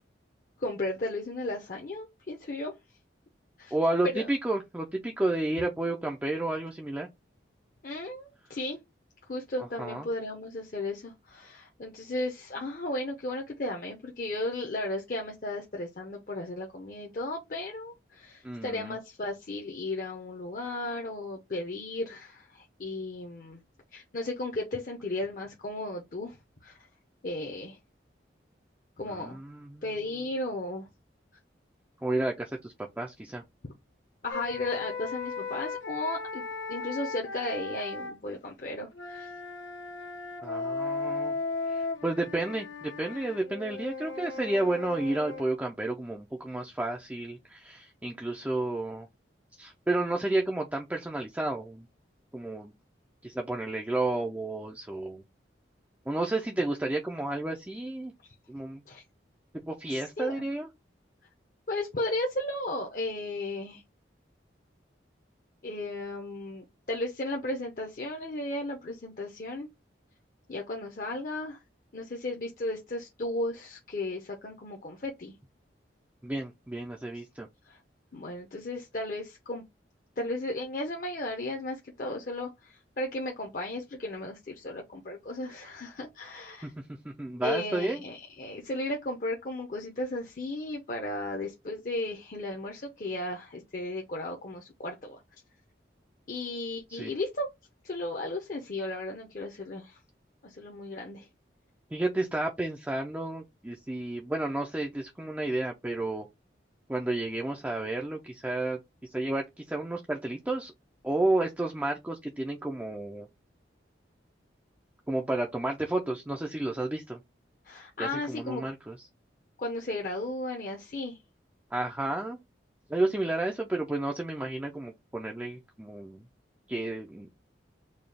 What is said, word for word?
Comprar tal vez una lasaña, pienso yo. O a lo Pero, típico, lo típico de ir a Pollo Campero o algo similar. mm, sí, justo también Ajá. podríamos hacer eso. Entonces, ah, bueno, qué bueno que te llamé, porque yo la verdad es que ya me estaba estresando por hacer la comida y todo, pero estaría Mm, más fácil ir a un lugar o pedir y mm, no sé con qué te sentirías más cómodo tú, eh, como mm. pedir o, O ir a la casa de tus papás, quizá. ajá, ir a la casa de mis papás o incluso cerca de ahí hay un pollo campero. Ah, pues depende, depende, depende del día. Creo que sería bueno ir al Pollo Campero como un poco más fácil, incluso, pero no sería como tan personalizado, como quizá ponerle globos o, o no sé si te gustaría como algo así, como un tipo Sí, fiesta, diría yo. pues podría hacerlo eh, em, tal vez en la presentación, ese día de la presentación, ya cuando salga, no sé si has visto de estos tubos que sacan como confeti. Bien, bien, las he visto. Bueno, entonces tal vez, con- tal vez en eso me ayudarías más que todo, solo para que me acompañes porque no me gusta ir solo a comprar cosas. ¿Va? ¿Está bien? Eh, solo ir a comprar como cositas así para después del almuerzo que ya esté decorado como su cuarto. ¿Va? Y, y Sí. listo, solo algo sencillo, la verdad no quiero hacerlo, hacerlo muy grande. Fíjate, estaba pensando y si, bueno, no sé, es como una idea, pero cuando lleguemos a verlo, quizá, quizá llevar quizá unos cartelitos o estos marcos que tienen como, como para tomarte fotos. No sé si los has visto, que hacen Ah, como sí, unos como marcos. cuando se gradúan y así. Ajá, algo similar a eso, pero pues no se me imagina como ponerle como que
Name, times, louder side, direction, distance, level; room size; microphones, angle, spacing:
voice 1, 0.6-2.7 3.6-3.7 4.1-4.3 7.8-8.8 9.3-23.6 23.9-26.4 26.6-26.8 27.2-27.8 29.0-29.4 29.8-30.9 34.2-36.4 36.7-39.3 58.9-59.0 59.9-60.5 61.7-63.8 65.6-69.7 70.5-71.6 71.9-75.3 77.7-77.8 78.1-79.6 80.2-86.7 87.4-95.2 96.3-97.5 97.8-100.0 100.4-101.3 117.6-118.6 119.6-121.2, left 2 dB, 45° left, 0.7 m, -35 dB
voice 2, 3.7-7.1 9.8-10.1 18.4-19.0 29.1-29.9 32.0-33.4 40.4-41.4 41.7-49.1 49.5-51.9 52.3-52.7 53.2-55.2 56.1-58.1 58.5-58.8 59.5-60.7 76.2-77.5 86.6-86.7 87.0-88.0 96.9-97.1 101.9-106.3 106.9-110.7 111.0-113.3 115.1-117.2 118.0-119.0 121.7-122.4 122.9-126.2 126.7-127.3, right 2 dB, 10° right, 0.4 m, -31 dB
sound 1, 34.3-38.1 38.9-45.5, left 3 dB, 85° left, 0.8 m, -36 dB
4.0 x 2.3 x 3.3 m
head